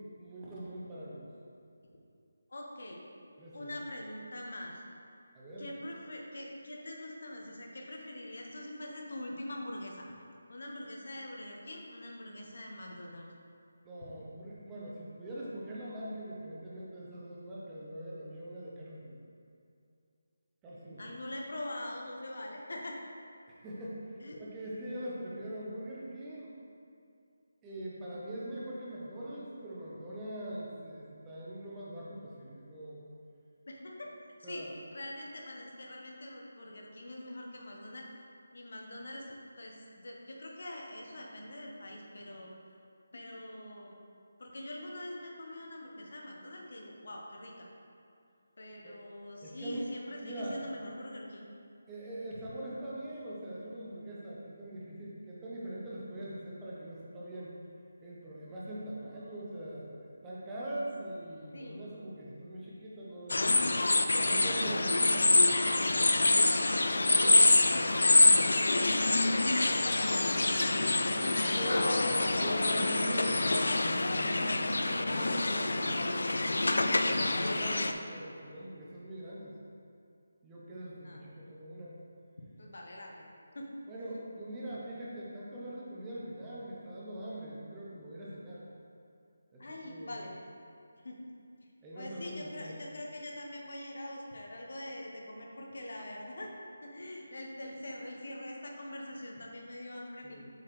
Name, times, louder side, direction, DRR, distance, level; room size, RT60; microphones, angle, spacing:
voice 1, 0.2-1.3 3.4-3.7 5.3-5.7 13.8-19.2 20.6-21.1 23.5-26.6 27.6-33.0 34.4-34.7 48.8-49.0 49.4-49.9 50.2-50.6 51.9-57.5 58.0-63.4 64.2-65.3 70.7-79.5 80.4-81.9 83.9-88.6 89.5-90.2 91.8-92.7 100.2-100.5, right 1 dB, 10° right, -7 dB, 0.7 m, -42 dB
voice 2, 2.5-3.0 3.5-4.8 5.6-10.1 10.5-13.3 14.0-14.1 21.0-23.0 24.2-24.4 33.7-34.1 34.4-34.6 34.9-38.0 38.5-42.5 43.1-44.0 44.4-47.7 48.6-51.5 61.5-61.8 64.6-65.0 65.4-66.3 66.7-68.3 68.6-70.7 81.0-81.2 82.6-83.7 89.6-90.3 91.0-91.2 92.0-96.5 96.8-100.4, left 1 dB, 65° left, -1 dB, 1.0 m, -43 dB
sound 1, 63.3-77.9, left 2 dB, 80° left, 0.4 m, -26 dB
7.4 x 4.7 x 3.1 m, 2.4 s
figure-of-eight pair, 170°, 0 cm